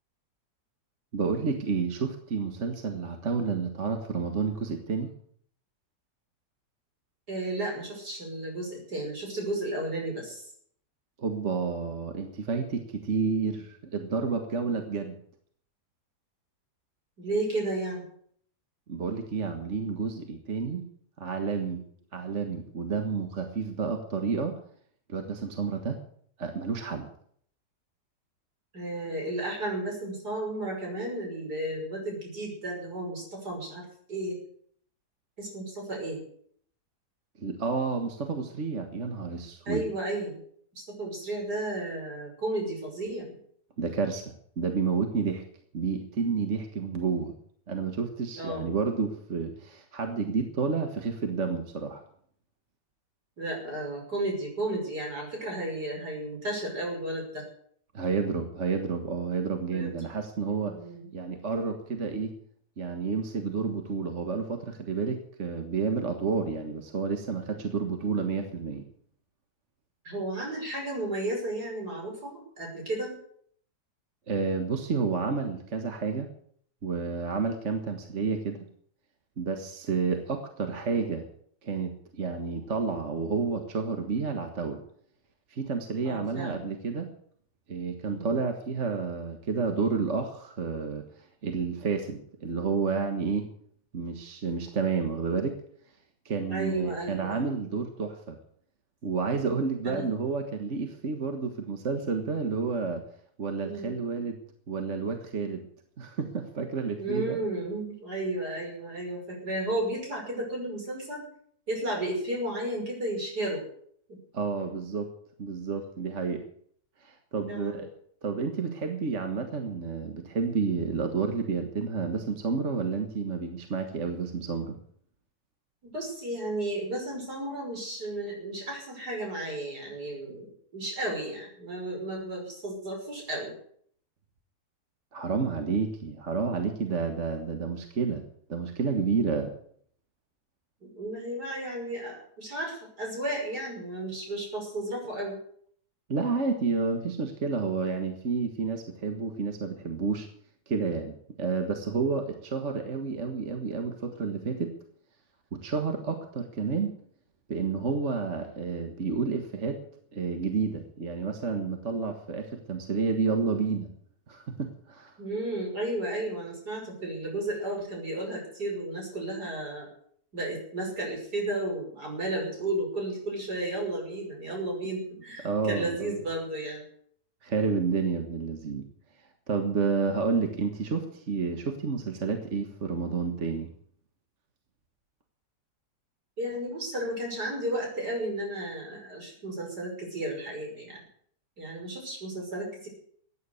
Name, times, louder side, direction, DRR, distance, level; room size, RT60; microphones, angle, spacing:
voice 1, 1.1-5.1 11.2-15.1 18.9-20.8 21.2-21.8 22.1-24.5 25.1-26.0 26.4-27.1 37.4-39.8 43.8-45.4 45.7-47.3 47.7-52.0 57.9-60.8 61.1-62.3 62.8-68.8 74.3-76.3 76.8-78.6 79.4-81.2 81.6-84.8 85.5-87.1 87.7-91.0 91.4-93.5 93.9-95.6 96.2-98.4 99.0-103.0 103.4-104.4 104.7-105.6 106.0-107.4 114.3-115.1 115.4-116.4 117.0-117.9 118.2-124.8 135.1-138.2 138.5-139.5 146.1-150.3 150.7-154.7 155.5-156.9 157.5-159.8 160.1-163.9 164.3-165.1 175.4-176.2 177.4-178.8 179.5-183.7, right 5 dB, 45° right, 5 dB, 1.7 m, -30 dB
voice 2, 7.3-10.4 17.2-18.0 28.7-34.4 35.4-36.2 39.7-40.4 40.8-43.3 48.4-48.7 53.4-57.4 59.7-59.9 60.7-61.1 70.0-73.1 86.0-86.8 88.0-88.4 96.5-97.5 99.8-100.0 103.5-103.9 107.0-111.2 111.7-113.6 114.1-114.2 117.5-117.8 125.8-133.6 140.8-145.4 165.2-169.9 170.3-176.8 186.4-191.0 191.6-192.9, right 1 dB, 70° right, 0 dB, 6.5 m, -33 dB
14.0 x 9.9 x 8.3 m, 0.62 s
omnidirectional pair, 1.8 m